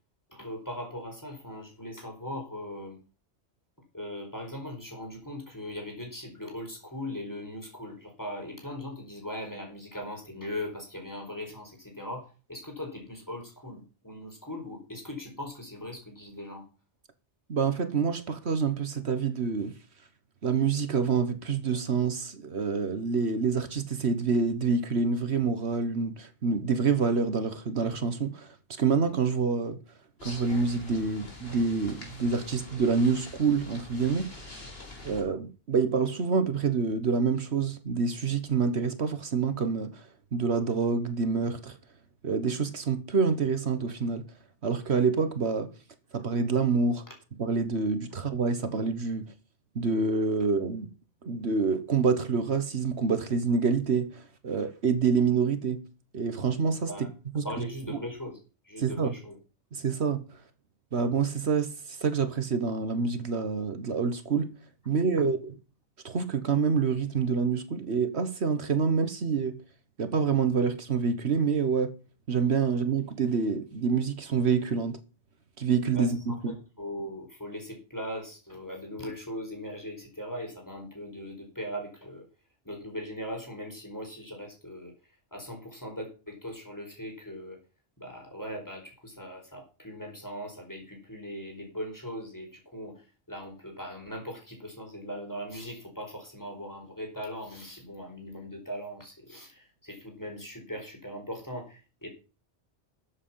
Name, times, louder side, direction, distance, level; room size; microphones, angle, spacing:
voice 1, 0.3-3.0 3.9-16.7 56.9-57.1 57.4-58.4 58.6-59.4 75.9-82.2 82.6-84.9 85.3-87.6 88.0-102.1, left 1 dB, 15° left, 4.6 m, -39 dB
voice 2, 17.5-19.7 20.4-29.8 30.2-34.4 35.0-41.8 42.2-44.2 44.6-45.7 46.1-47.0 47.4-49.3 49.7-50.9 51.2-55.8 56.1-57.1 57.3-57.4 57.9-58.0 58.8-59.1 59.7-60.2 60.9-64.5 64.9-65.4 66.0-69.5 70.0-71.9 72.3-75.0 75.6-76.6, right 5 dB, 70° right, 1.5 m, -27 dB
sound 1, 30.2-35.2, left 2 dB, 60° left, 4.3 m, -45 dB
13.5 x 7.8 x 5.6 m
omnidirectional pair, 1.1 m